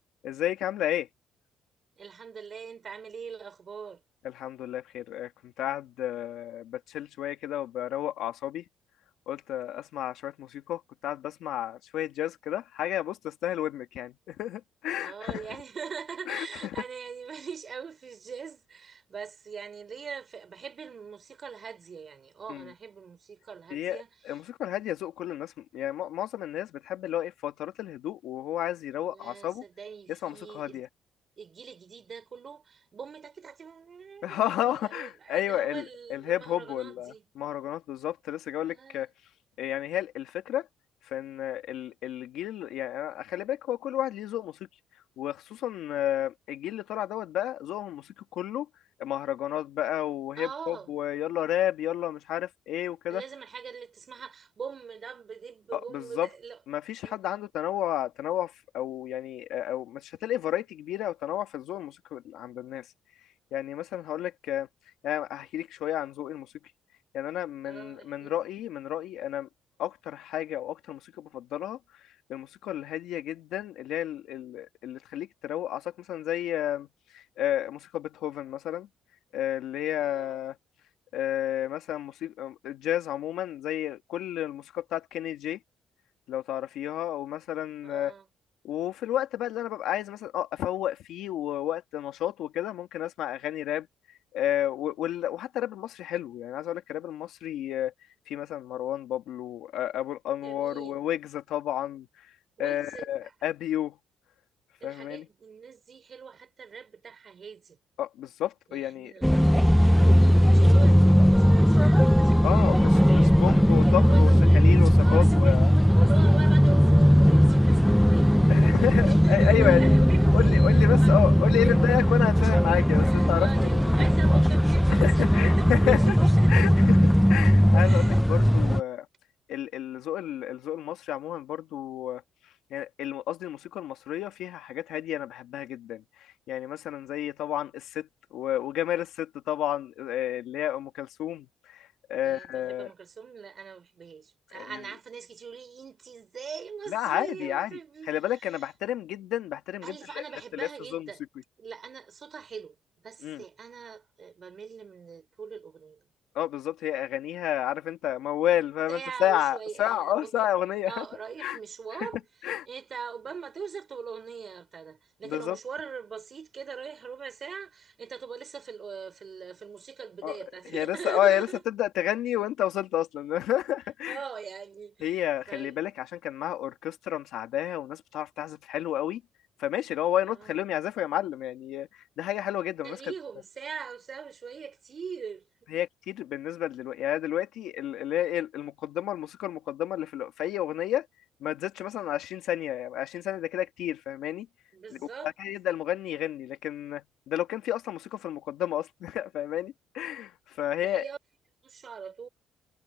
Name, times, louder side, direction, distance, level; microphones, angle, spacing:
voice 1, 0.2-1.1 4.2-8.6 9.3-15.5 16.3-16.5 22.5-22.7 23.7-29.6 30.1-30.9 34.2-39.1 39.6-40.7 41.1-44.6 45.2-48.7 49.0-53.2 55.7-56.3 56.7-62.9 63.5-64.7 65.0-66.5 67.1-69.5 69.8-71.8 72.3-76.9 77.1-78.9 79.3-80.6 81.1-85.6 86.3-88.1 88.6-93.9 94.3-97.9 98.3-102.3 102.6-104.0 104.8-105.3 108.0-109.1 112.4-115.7 118.5-119.9 120.3-123.8 124.9-126.0 126.5-129.1 129.5-142.9 144.5-144.8 146.9-147.8 148.1-150.2 150.5-151.1 153.2-153.4 156.3-161.0 161.4-161.6 162.4-162.7 165.2-165.6 170.2-170.4 170.7-174.2 175.0-179.2 179.6-183.1 185.7-191.1 191.4-194.5 194.9-201.0, left 12 dB, 80° left, 2.2 m, -31 dB
voice 2, 2.0-4.0 15.0-24.4 29.0-30.8 31.4-37.2 38.6-39.1 50.4-50.9 53.1-56.6 57.0-57.2 67.6-68.4 80.0-80.4 87.8-88.2 100.4-101.0 102.6-103.3 104.8-107.8 108.7-114.7 115.0-115.6 115.9-121.2 123.1-126.8 127.8-128.2 142.2-148.1 148.5-148.6 149.8-151.2 151.6-156.0 158.9-160.5 160.9-162.2 162.7-171.6 174.1-175.2 175.5-175.8 180.3-180.6 182.8-185.5 194.7-195.3 200.8-201.2 201.6-202.3, right 6 dB, 40° right, 5.3 m, -41 dB
sound 1, 109.2-128.8, equal, ahead, 0.6 m, -19 dB
cardioid pair, 130°, 0 cm